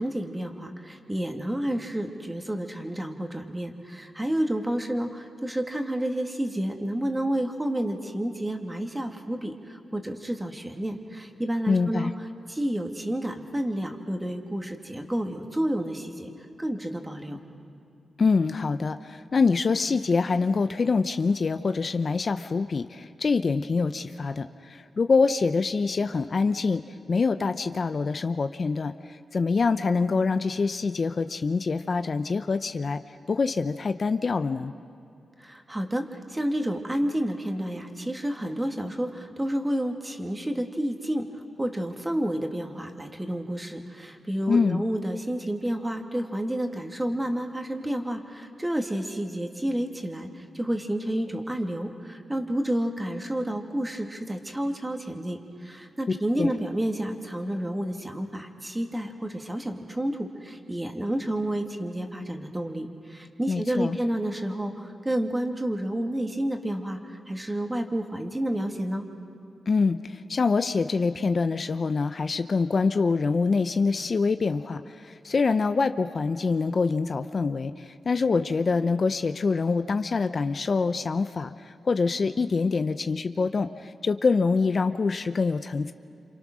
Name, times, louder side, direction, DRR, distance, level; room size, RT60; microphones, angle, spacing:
voice 1, 0.0-12.1 12.5-16.3 16.6-17.4 35.4-69.1, right 1 dB, 15° right, 4 dB, 2.6 m, -30 dB
voice 2, 11.7-12.1 18.2-26.8 27.1-33.0 33.3-34.7 44.5-44.8 56.4-56.5 63.5-64.0 69.7-85.9, left 4 dB, 50° left, 10 dB, 0.7 m, -25 dB
28.5 x 26.5 x 6.3 m, 2.6 s
cardioid pair, 60°, 0 cm